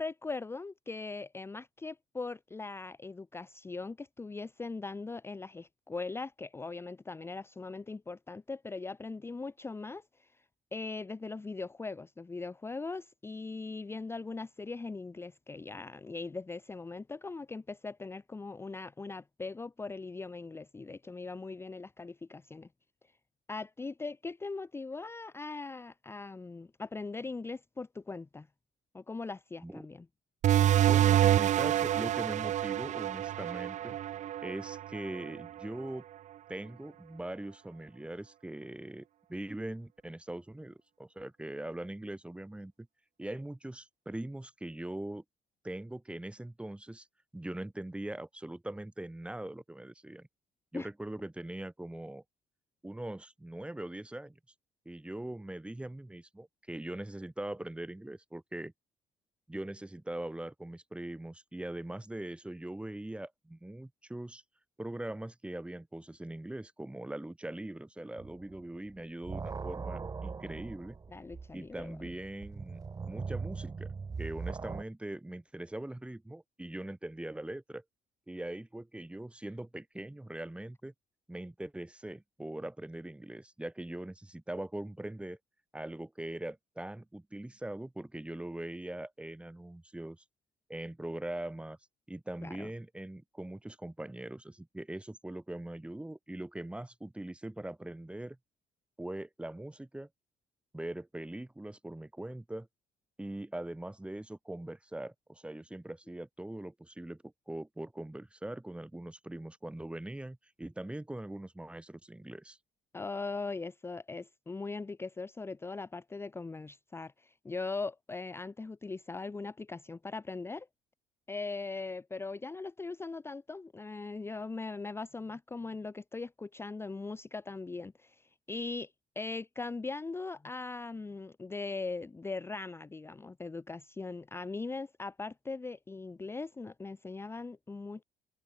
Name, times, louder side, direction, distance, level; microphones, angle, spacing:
voice 1, 0.0-10.3 10.7-22.7 23.5-28.5 28.9-30.1 50.7-50.9 71.1-72.1 92.4-92.7 112.9-120.7 121.3-138.0, left 3 dB, 15° left, 0.7 m, -40 dB
sound 1, 30.4-35.6, right 12 dB, 50° right, 0.6 m, -27 dB
voice 2, 30.9-34.0 34.4-36.0 36.5-42.7 43.2-45.2 45.6-47.1 47.3-50.3 50.7-52.2 52.8-54.4 54.8-58.7 59.5-64.4 64.8-71.0 71.5-72.8 73.0-73.9 74.2-77.8 78.3-80.9 81.3-85.4 85.7-90.2 90.7-91.8 92.1-98.4 99.0-100.1 100.7-102.7 103.2-112.6, right 1 dB, 5° right, 1.2 m, -41 dB
sound 2, 68.2-68.6 68.9-74.8, right 5 dB, 25° right, 1.0 m, -40 dB
cardioid pair, 105°, 16 cm